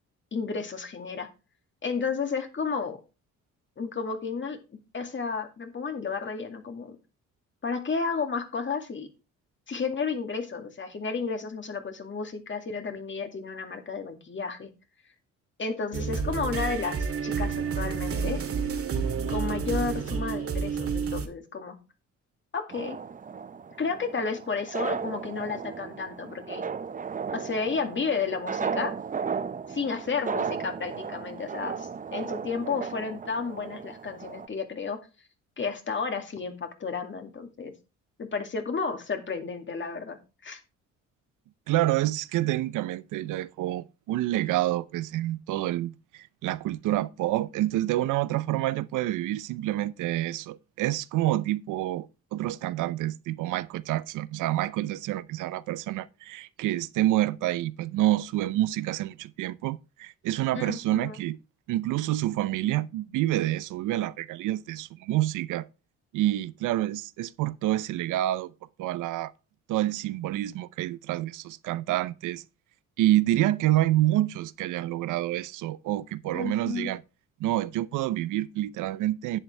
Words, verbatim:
ingresos genera. Entonces es como, como que no, o sea, me pongo en el lugar de ella, ¿no? Como, ¿para qué hago más cosas si, si genero ingresos? O sea, genera ingresos no solo con su música, sino también ella tiene una marca de maquillaje. Entonces es como una de las chicas actualmente con mayor suma de ingresos. Entonces es como, ok, creo que tal vez por eso como que no la sacan tanto, porque, o sea, ella vive de la música sin hacer música prácticamente. O sea, en su tiempo fueron tan buenas las canciones que ella creó que hasta ahora siguen facturando. Entonces me pareció como sorprendente, la verdad. Claro, es que técnicamente ella dejó un legado pues en todo el, la cultura pop, entonces de una u otra forma ella puede vivir simplemente de eso. Es como tipo otros cantantes, tipo Michael Jackson, o sea, Michael Jackson, aunque sea una persona que esté muerta y pues no sube música hace mucho tiempo, es una persona Ujú. que incluso su familia vive de eso, vive las regalías de su música. Y claro, es, es por todo ese legado, por toda la, todo el simbolismo que hay detrás de esos cantantes. Y diría que no hay muchos que hayan logrado eso, o que por lo menos Ujú. digan, no, yo puedo vivir literalmente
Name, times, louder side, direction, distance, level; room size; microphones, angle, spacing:
voice 1, 0.3-1.3 1.8-3.0 3.8-4.6 4.9-7.0 7.6-9.1 9.7-14.7 15.6-18.4 19.3-21.8 22.5-23.0 23.8-26.6 27.3-28.9 29.7-35.0 35.6-37.7 38.2-40.2 40.4-40.6 60.5-61.2 76.3-76.9, left 5 dB, 40° left, 2.3 m, -32 dB
sound 1, 15.9-21.3, right 6 dB, 50° right, 1.9 m, -29 dB
sound 2, 22.7-34.5, right 6 dB, 25° right, 0.6 m, -35 dB
voice 2, 41.7-61.4 61.7-65.7 66.1-68.5 68.8-69.3 69.7-72.4 73.0-77.0 77.4-79.4, right 15 dB, 85° right, 0.6 m, -28 dB
10.5 x 8.1 x 3.3 m
cardioid pair, 90°, 30 cm